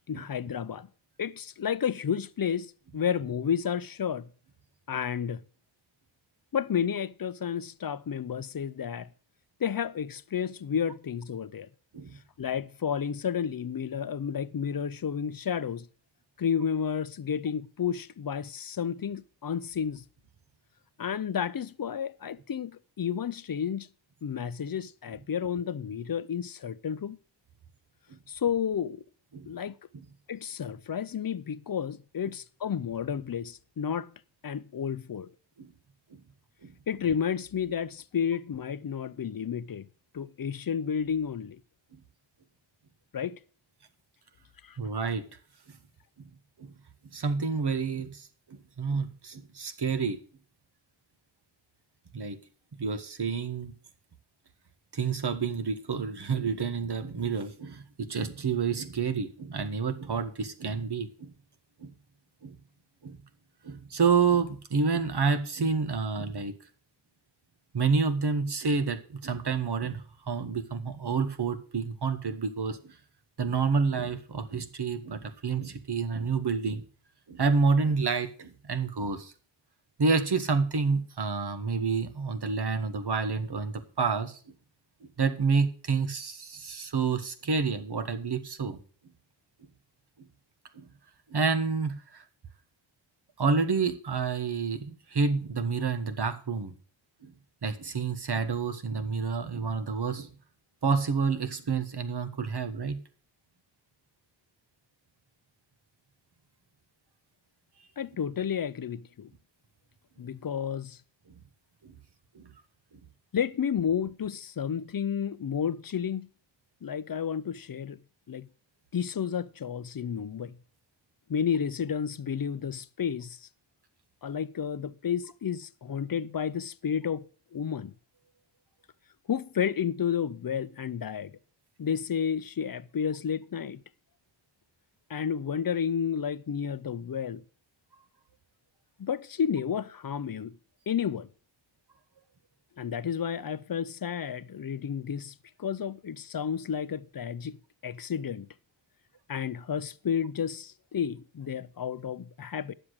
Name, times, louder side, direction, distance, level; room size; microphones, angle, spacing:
voice 1, 0.1-0.9 1.2-4.3 4.9-5.4 6.5-9.1 9.6-11.7 12.4-15.9 16.4-20.0 21.0-23.9 24.2-27.2 28.3-29.0 29.5-29.7 30.3-34.1 34.4-35.3 36.9-39.9 40.1-41.6 43.1-43.4 44.6-44.8 108.0-109.3 110.2-111.0 113.3-116.3 116.8-118.0 118.3-118.5 118.9-120.6 121.3-123.5 124.2-127.2 127.5-127.9 129.3-131.3 131.8-133.8 135.1-137.4 139.0-140.6 140.9-141.3 142.8-147.6 147.8-148.5 149.3-152.7, left 8 dB, 45° left, 0.6 m, -31 dB
voice 2, 44.8-45.2 46.6-46.7 47.1-50.2 52.1-52.4 52.8-53.7 54.9-61.3 61.8-61.9 62.4-62.5 63.0-63.2 63.6-66.5 67.7-72.9 73.4-76.8 77.3-79.3 80.0-84.4 85.2-88.8 90.8-90.9 91.3-92.2 93.4-96.7 97.2-97.3 97.6-100.3 100.8-103.0 111.8-111.9 112.3-112.5, right 5 dB, 55° right, 1.4 m, -29 dB
10.0 x 7.3 x 6.4 m
wide cardioid pair, 75°, 47 cm